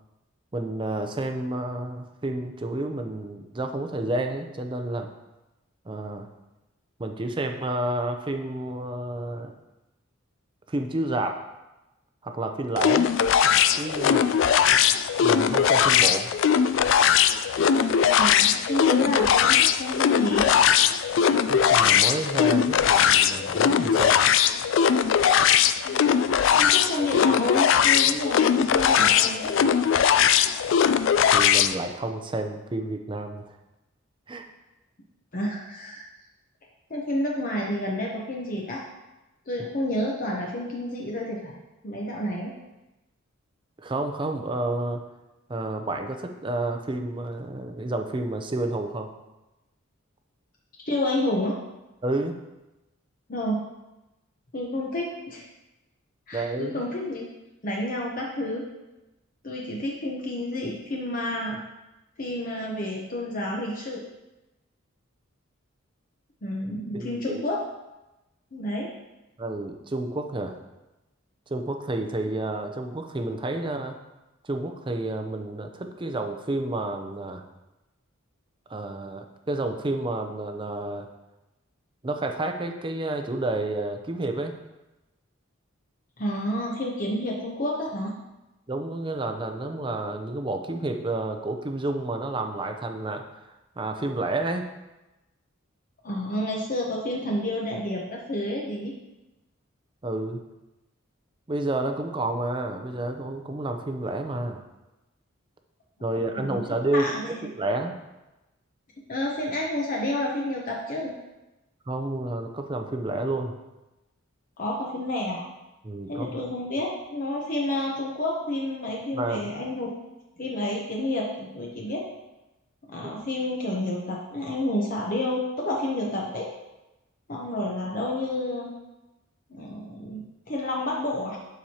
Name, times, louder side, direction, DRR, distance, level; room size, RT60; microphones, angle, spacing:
voice 1, 0.5-5.1 5.9-6.3 7.0-9.5 10.7-11.4 12.2-13.1 13.8-14.2 15.2-16.3 21.5-24.2 31.2-33.4 34.3-34.5 43.8-45.0 45.5-49.1 52.0-52.4 56.3-56.7 66.9-67.4 69.4-70.6 71.5-74.0 74.4-77.4 78.7-81.1 82.0-84.5 88.7-93.2 93.8-94.7 100.0-100.4 101.5-104.6 106.0-107.1 107.4-108.0 111.9-113.5 115.8-116.3 119.1-119.5 123.0-123.1, right 2 dB, 25° right, 5 dB, 0.6 m, -30 dB
sound 1, 12.8-31.7, left 8 dB, 60° left, 0.3 m, -20 dB
voice 2, 18.0-20.5 25.8-29.5 35.3-36.1 36.9-38.9 39.5-41.5 41.8-42.5 50.8-51.6 53.3-53.6 54.5-55.4 56.3-57.2 57.6-58.6 59.4-61.6 62.2-64.1 66.4-67.7 68.5-68.9 86.2-88.1 96.0-98.9 106.3-106.6 106.9-107.4 109.1-111.1 114.6-115.4 116.1-119.9 120.4-122.0 122.9-126.5 127.3-128.7 129.5-131.4, left 1 dB, 40° left, -2 dB, 0.8 m, -29 dB
11.5 x 4.6 x 2.9 m, 1.0 s
head